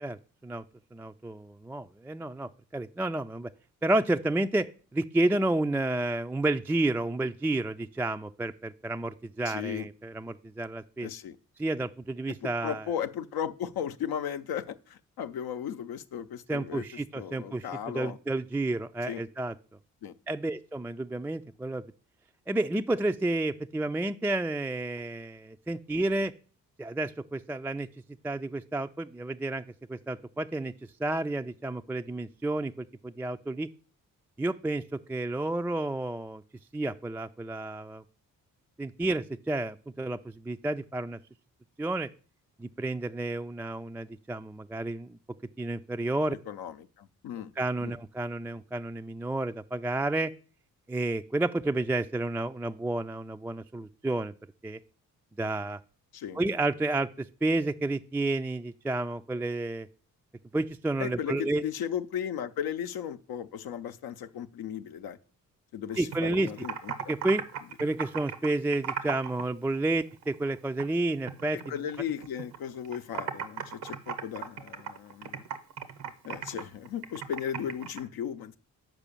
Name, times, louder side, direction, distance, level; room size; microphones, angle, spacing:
voice 1, 0.9-3.5 3.8-11.1 11.6-12.8 16.5-17.6 17.9-19.5 20.3-21.8 22.5-26.3 26.8-27.9 28.2-29.6 29.9-30.7 31.0-33.7 34.4-34.8 35.1-36.4 36.7-38.0 38.8-41.2 41.8-42.1 42.6-45.2 45.6-46.4 47.6-50.3 50.9-54.3 54.6-54.8 55.4-55.8 56.4-59.9 60.5-61.6 66.0-66.5 67.1-67.4 67.8-71.6, right 2 dB, 5° right, 0.3 m, -30 dB
voice 2, 9.4-9.9 11.0-11.4 12.4-16.9 17.1-18.2 19.0-19.2 20.0-20.1 46.3-47.5 47.8-48.0 56.1-56.4 61.0-65.2 65.7-67.1 71.5-75.4 76.2-78.6, left 9 dB, 75° left, 0.6 m, -36 dB
Computer keyboard, 65.9-69.4 69.7-71.0 71.3-72.6 72.8-78.0, right 8 dB, 80° right, 0.9 m, -37 dB
6.1 x 4.9 x 6.8 m
supercardioid pair, 45°, 37 cm